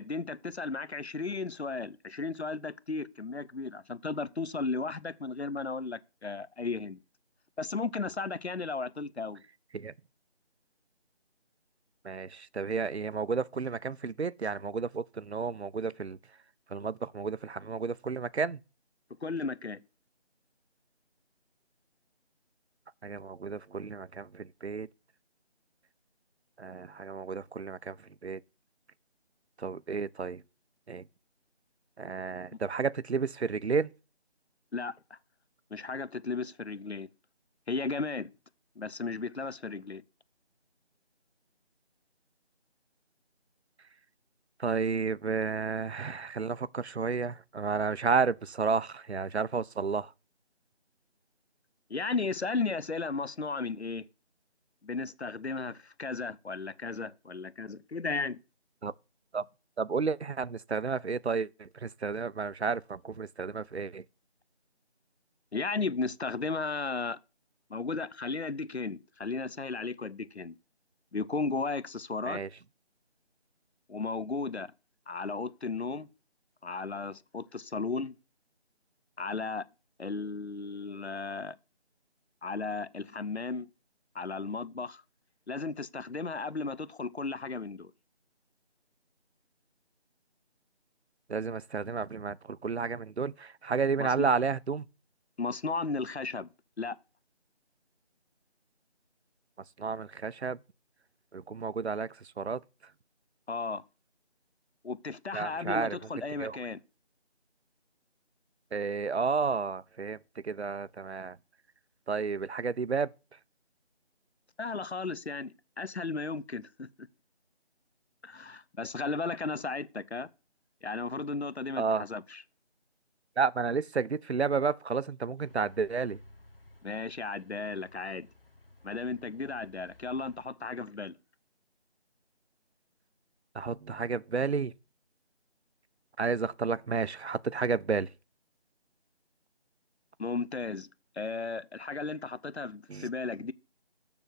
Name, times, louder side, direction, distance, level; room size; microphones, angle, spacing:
voice 1, 0.0-7.0 7.6-9.4 19.2-19.8 34.7-35.2 35.7-37.1 37.7-38.3 38.8-40.0 51.9-54.0 54.8-58.4 65.5-67.2 67.7-70.6 71.1-72.4 73.9-74.7 75.1-76.1 76.6-78.1 79.2-79.7 80.0-81.5 82.4-83.7 84.1-85.0 85.5-87.9 94.0-94.3 95.4-96.5 96.8-97.0 103.5-103.8 104.8-106.8 114.6-115.5 115.8-117.1 118.2-120.3 120.8-122.4 126.8-128.3 128.8-131.2 140.2-140.9 141.2-143.5, left 4 dB, 75° left, 0.8 m, -35 dB
voice 2, 12.0-16.2 16.7-18.6 23.0-24.9 26.6-28.0 28.2-28.4 29.6-30.4 30.9-31.1 32.0-33.9 44.6-50.1 58.8-58.9 59.3-59.4 59.8-64.0 72.2-72.5 91.3-94.8 99.8-100.6 101.3-102.6 105.3-106.0 106.4-106.6 108.7-110.2 110.4-111.4 112.1-113.1 121.8-122.0 123.4-126.2 133.5-134.7 136.2-138.1 142.9-143.1, right 5 dB, 75° right, 0.6 m, -31 dB
sound 1, 125.4-130.5, left 1 dB, 55° left, 1.4 m, -57 dB
7.0 x 6.9 x 7.9 m
figure-of-eight pair, 180°, 33 cm